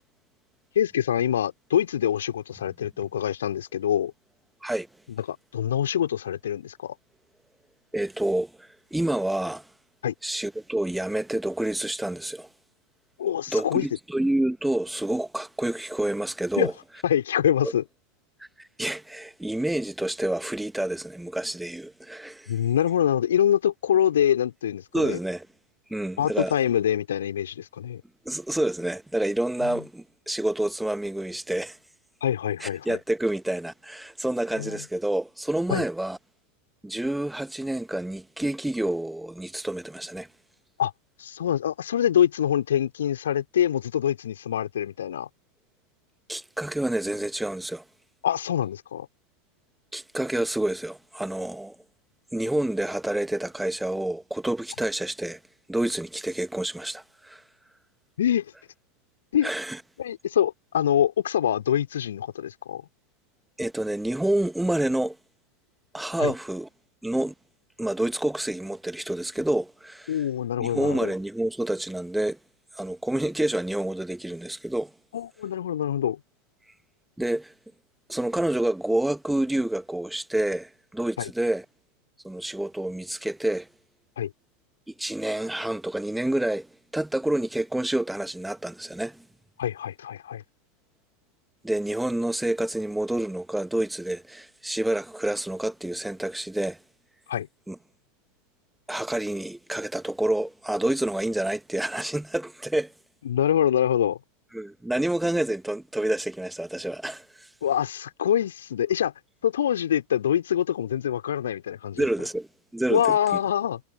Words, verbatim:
ケイスケさん、今、ドイツでお仕事されてるってお伺いしたんですけど、はい。なんか、どんなお仕事されてるんですか？えっと、今ははい。仕事を辞めて独立したんですよ。おー、す独ごいですね。立というとすごくかっこよく聞こえますけど、はい、聞こえます。イメージとしてはフリーターですね、昔で言う。なるほど、なるほど。いろんなところで、なんていうんですかね。そうですね。うん。パートだから、タイムでみたいなイメージですかね。そ、そうですね。だからいろんな仕事をつまみ食いしてはいはいはいはい。やっていくみたいな、そんな感じですけど、そのはい。前はじゅうはちねんかん日系企業に勤めてましたね。あ、そうなんです。あ、それでドイツの方に転勤されて、もうずっとドイツに住まわれてるみたいな。きっかけはね、全然違うんですよ。あ、そうなんですか。きっかけはすごいですよ。あの、日本で働いてた会社を寿退社して、ドイツに来て結婚しました。え、え、えそう、あの、奥様はドイツ人の方ですか？えっとね、日本生まれのハはい。ーフの、まあ、ドイツ国籍持ってる人ですけど、おー、なるほど、な日本生まれ、るほど。日本育ちなんで、あの、コミュニケーションは日本語でできるんですけど、おー、なるほど、なるほど。で、その彼女が語学留学をして、ドイはい。ツでその仕事を見つけて、はい。いちねんはんとかにねんぐらい経った頃に結婚しようって話になったんですよね。はい、はい、はい、はい。で、日本の生活に戻るのか、ドイツでしばらく暮らすのかっていう選択肢で、はい。計りにかけたところ、あ、ドイツの方がいいんじゃないっていう話になって、なるほど、なるほど。何も考えずにと飛び出してきました、私は。うわあ、すごいっすね。え、じゃあ、当時で言ったらドイツ語とかも全然わからないみたいな感じですか？ゼロですよ。ゼロで。わあ、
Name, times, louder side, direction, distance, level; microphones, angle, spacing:
voice 1, 0.7-4.1 5.2-6.9 10.0-10.1 13.2-13.9 16.6-16.7 17.0-17.8 22.5-25.2 26.2-28.0 29.6-29.8 32.2-33.0 34.6-34.8 35.7-35.8 40.8-40.9 41.2-45.3 48.2-49.1 58.2-58.4 59.3-59.5 60.0-62.8 66.2-66.3 70.1-71.1 75.1-76.2 81.2-81.3 84.2-84.3 89.6-90.4 97.3-97.5 103.2-104.2 107.6-109.1 109.4-112.0 112.9-113.8, left 10 dB, 65° left, 3.2 m, -25 dB
voice 2, 7.9-9.7 10.2-12.5 13.5-16.7 17.6-17.7 18.4-22.5 24.9-25.5 25.9-26.6 28.2-31.8 32.6-36.2 36.8-40.3 46.3-47.8 49.9-51.8 52.3-55.4 55.7-57.4 59.4-59.8 63.6-65.2 65.9-66.7 67.0-67.3 67.8-70.2 70.6-72.4 72.7-74.9 77.2-77.5 78.1-81.6 82.2-83.7 84.9-89.2 91.6-96.8 97.7-97.8 98.9-102.9 104.5-107.5 112.0-112.5 112.7-113.2, right 1 dB, 5° right, 1.4 m, -28 dB
figure-of-eight pair, 90°, 0 cm